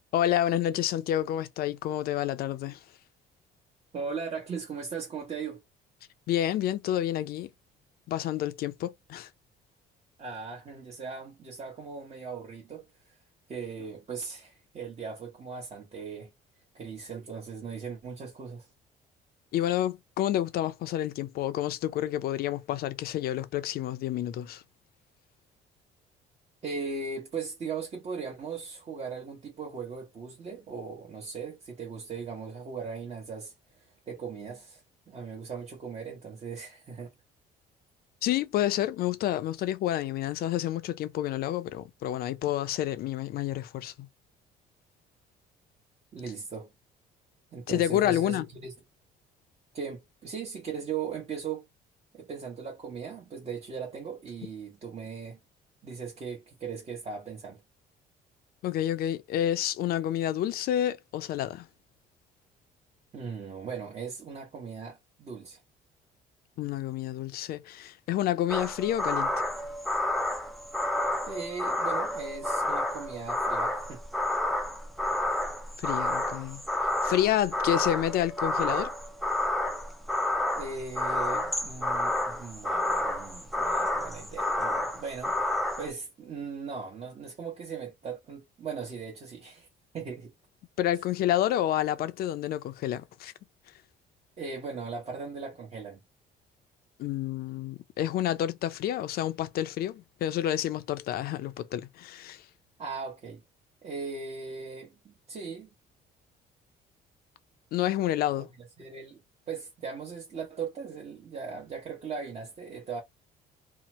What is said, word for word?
Hola, buenas noches Santiago, ¿cómo estás y cómo te va la tarde? Hola Heracles, ¿cómo estás? ¿Cómo te ha ido? Bien, bien, todo bien aquí, pasando el tiempo. Ah, yo estaba, yo estaba como medio aburrido, que pues el día fue como bastante gris, entonces no dicen muchas cosas. Y bueno, ¿cómo te gusta más pasar el tiempo? ¿Cómo se te ocurre que podríamos pasar, qué sé yo, los próximos diez minutos? Eh, pues digamos que podríamos jugar algún tipo de juego de puzzle o no sé, si te guste, digamos, a jugar adivinanzas de comidas. A mí me gusta mucho comer, entonces Sí, puede ser, me gusta, me gustaría jugar a adivinanzas, hace mucho tiempo que no lo hago, pero, pero bueno, ahí puedo hacer mi ma- mayor esfuerzo. listo. ¿Se te Entonces ocurre no sé si alguna? quieres que, sí, si quieres yo empiezo eh, pensando la comida, pues de hecho ya la tengo y tú me dices qué, qué crees que estaba pensando. Ok, ok, ¿es una comida dulce o salada? Mm, bueno, es una comida dulce. Una comida dulce. ¿Es una comida fría o caliente? Eh, bueno, es una comida fría. Fría, ok. ¿Fría que se mete al congelador? Eh, mm, mm, buena, buena idea. Mm, bueno, pues mm, no, no, no es como que se meta tan- Bueno, sí, de hecho sí. ¿Pero al congelador o a la parte donde no congela? Eh, bueno, la parte donde la congelan. Mm, ¿es una torta fría? O sea, un pastel frío. Que nosotros le decimos torta a los pasteles. Ah, ok. Eh, sí, No es un helado. podría ser el. Pues, digamos, es la torta, es el, ya, ya creo que lo adivinaste. eh, te va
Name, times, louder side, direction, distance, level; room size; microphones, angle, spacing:
voice 1, 0.1-2.8 6.3-7.5 8.1-9.3 19.5-24.6 38.2-44.1 47.7-48.5 58.6-61.7 66.6-69.3 75.8-76.6 77.0-78.9 90.8-93.3 97.0-102.4 107.7-108.5, left 12 dB, 65° left, 0.5 m, -29 dB
voice 2, 3.9-5.6 10.2-13.1 13.5-16.3 16.7-18.7 26.6-33.5 34.1-37.1 46.1-46.7 47.5-48.7 49.7-51.6 52.1-55.4 55.8-57.6 63.1-65.6 71.3-74.0 80.6-85.5 85.8-89.7 89.9-90.3 94.4-96.0 102.8-103.4 103.8-105.7 108.6-109.2 109.5-113.0, right 5 dB, 35° right, 1.0 m, -38 dB
sound 1, 68.5-85.9, left 1 dB, ahead, 0.4 m, -30 dB
2.8 x 2.1 x 3.0 m
cardioid pair, 110°, 17 cm